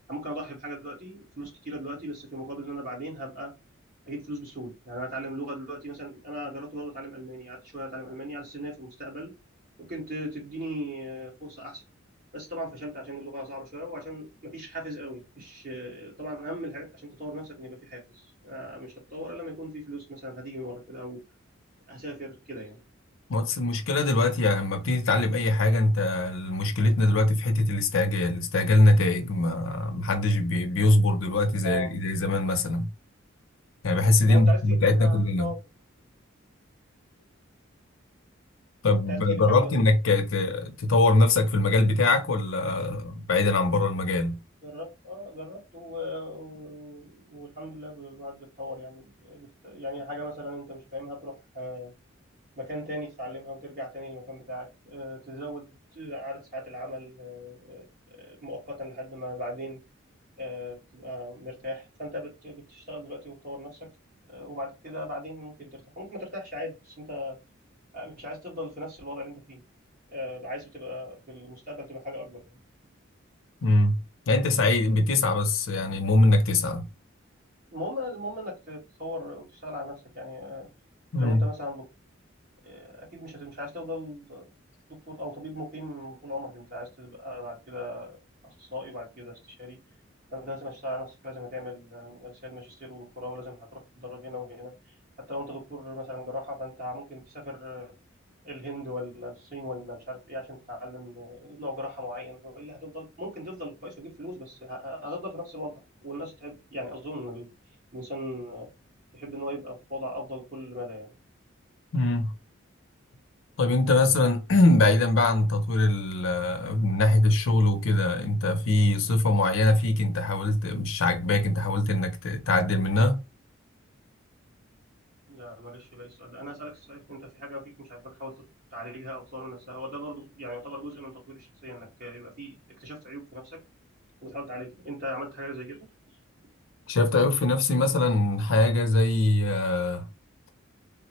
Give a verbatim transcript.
انا ممكن اضحي بحاجه دلوقتي، فلوس كتيره دلوقتي، بس في مقابل ان انا بعدين هبقى اجيب فلوس بسهوله. يعني انا اتعلم لغه دلوقتي، مثلا انا جربت برضه اتعلم الماني، قعدت شويه اتعلم الماني على السنه في المستقبل ممكن تديني فرصه احسن، بس طبعا فشلت عشان اللغه صعبه شويه وعشان مفيش حافز قوي. مفيش طبعا اهم الحاجات عشان تطور نفسك ان يبقى في حافز، مش هتطور الا لما يكون في فلوس مثلا هتيجي من ورا كده، او هسافر كده يعني. بس المشكلة دلوقتي يعني لما بتيجي تتعلم أي حاجة أنت، مشكلتنا دلوقتي في حتة الاستعجال، استعجال نتائج، ما محدش بي- بيصبر دلوقتي زي اه زي زمان مثلا. يعني بحس دي لو انت عايز المشكلة تيجي بتاعتنا تبقى كلنا. اه انت طب عايز تيجي في حاجه جربت مثلا. إنك ت- تطور نفسك في المجال بتاعك ولا بعيدا عن بره المجال؟ جربت اه جربت و... و... والحمد لله الواحد بيتطور يعني. يعني حاجه مثلا انت مش فاهمها تروح آه، مكان تاني تتعلمها وترجع تاني للمكان بتاعك، آه، تزود عدد ساعات العمل آه، آه، مؤقتا لحد ما بعدين آه، تبقى مرتاح. فانت بت- بتشتغل دلوقتي وتطور نفسك، آه، وبعد كده بعدين ممكن ترتاح، ممكن ما ترتاحش عادي، بس انت مش عايز تفضل في نفس الوضع اللي انت فيه، آه، عايز تبقى في المستقبل تبقى حاجه اكبر. امم يعني أنت سعيد بتسعى، بس يعني المهم إنك تسعى. المهم المهم انك تتطور وتشتغل على نفسك يعني. آه، لو انت امم مثلا دكتور، آه، اكيد مش هت- مش عايز تفضل دكتور او طبيب مقيم طول عمرك، انت عايز تبقى بعد كده اخصائي وبعد كده استشاري. فانت لازم تشتغل على نفسك، لازم تعمل آه، رسائل ماجستير ودكتوراه، ولازم هتروح تتدرب هنا وهنا. حتى لو انت دكتور مثلا جراحه، فانت ممكن تسافر آه، الهند ولا الصين ولا مش عارف ايه عشان تتعلم آه، نوع جراحه معين، اللي هتفضل ممكن تفضل كويس وتجيب فلوس، بس ه- هتفضل في نفس الوضع. والناس تحب يعني، اظن إن الانسان آه، يحب ان هو يبقى في وضع افضل كل مدى يعني. امم طيب انت مثلا بعيدا بقى عن تطوير ال- من ناحية الشغل وكده، انت في صفة معينة فيك انت حاولت مش عاجباك، انت حاولت انك ت- تعدل منها؟ لا معلش بقى السؤال ده، انا اسالك السؤال، انت في حاجه فيك مش عاجباك حاول تعالجها او تطور من نفسها، هو ده برضه يعني يعتبر جزء من تطوير الشخصيه، انك يبقى في اكتشفت عيوب في نفسك وتحاول تعالجها. انت عملت حاجه زي كده؟ شايف عيوب في نفسي مثلا حاجة زي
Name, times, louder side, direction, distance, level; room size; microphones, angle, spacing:
voice 1, 0.0-3.5 4.1-9.3 9.8-11.8 12.3-21.2 21.9-22.8 31.6-31.9 34.2-35.6 39.1-39.7 44.6-51.9 52.6-57.9 58.2-59.8 60.4-63.9 64.3-67.4 67.9-69.6 70.1-72.6 77.7-80.7 81.1-81.9 82.6-84.5 84.9-88.2 88.4-89.8 90.3-94.7 95.2-97.9 98.4-107.5 107.9-108.7 109.1-111.1 125.3-128.4 128.7-133.6 134.2-135.9, equal, 40° right, 1.6 m, -38 dB
voice 2, 23.3-32.9 33.8-35.5 38.8-44.4 73.6-74.0 74.3-76.9 81.1-81.4 111.9-112.3 113.6-123.2 136.9-140.1, left 2 dB, 80° left, 0.6 m, -23 dB
3.4 x 2.1 x 2.9 m
head